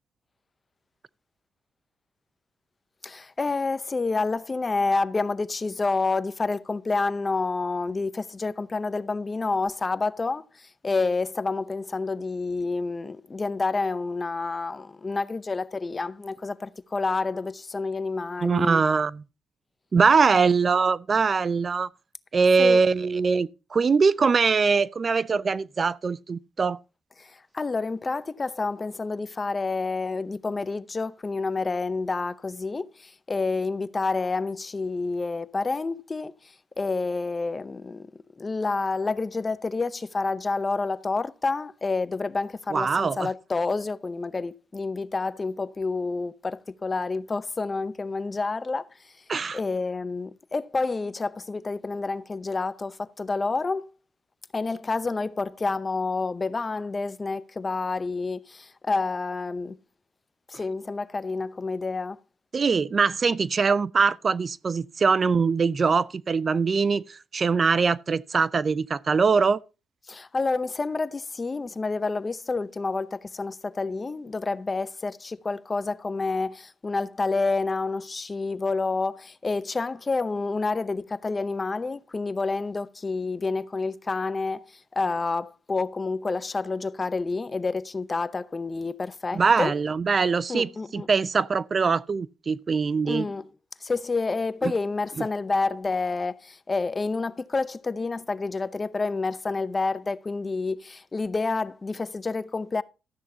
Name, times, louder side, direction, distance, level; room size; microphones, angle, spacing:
voice 1, 3.0-18.8 22.6-22.8 27.2-36.3 36.8-49.1 49.5-53.9 54.5-59.8 60.5-62.2 70.1-89.7 90.5-91.1 93.0-93.5 93.8-102.8, left 3 dB, 25° left, 0.7 m, -29 dB
voice 2, 18.4-19.2 19.9-21.9 22.3-26.8 42.7-43.3 49.3-49.6 62.5-69.6 89.3-93.3 94.6-94.7, right 5 dB, 40° right, 0.5 m, -22 dB
13.5 x 10.0 x 2.8 m
cardioid pair, 90°, 0 cm